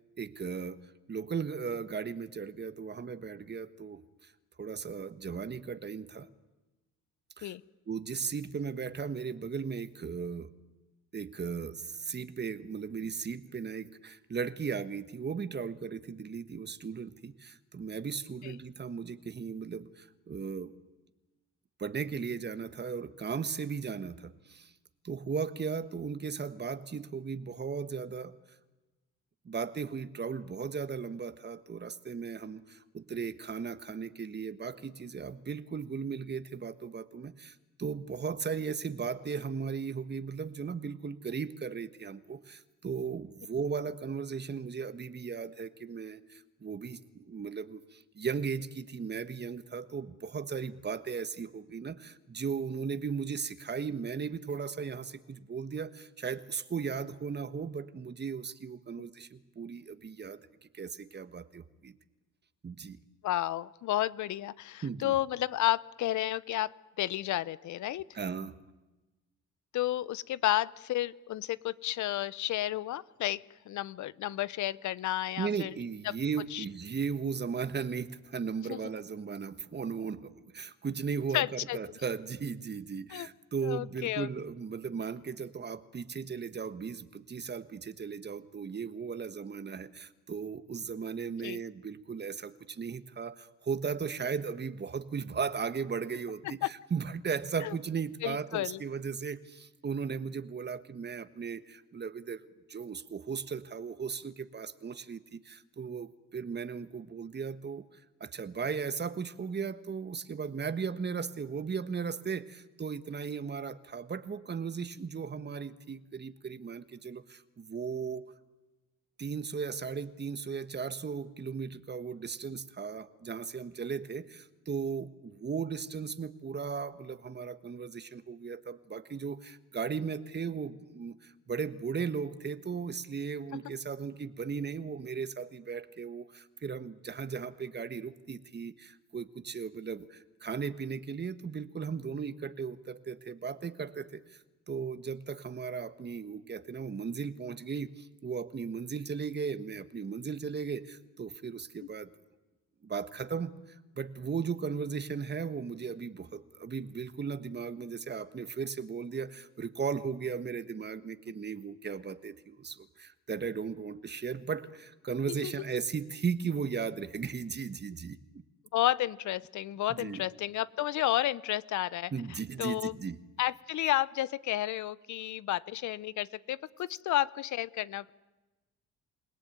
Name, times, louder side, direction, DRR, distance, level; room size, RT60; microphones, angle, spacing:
voice 1, 0.2-0.8 1.1-4.3 4.6-6.3 7.4-7.5 7.9-10.5 11.1-20.7 21.8-24.7 25.0-28.4 29.4-61.9 62.6-63.0 64.8-65.2 68.1-68.6 75.4-102.4 102.7-107.8 108.2-118.3 119.2-152.1 152.8-153.5 153.9-168.4 169.9-170.3 172.1-173.2, right 6 dB, 35° right, 15 dB, 1.3 m, -36 dB
voice 2, 63.2-66.7 67.0-68.0 69.7-75.7 76.5-76.6 78.7-78.8 81.3-81.8 83.1-83.3 83.6-84.3 91.4-91.6 96.6-96.7 97.6-97.7 98.2-98.8 165.4-165.5 168.7-173.0 173.4-178.1, left 14 dB, 70° left, 20 dB, 0.7 m, -31 dB
28.0 x 18.0 x 9.2 m, 1.1 s
cardioid pair, 90°, 30 cm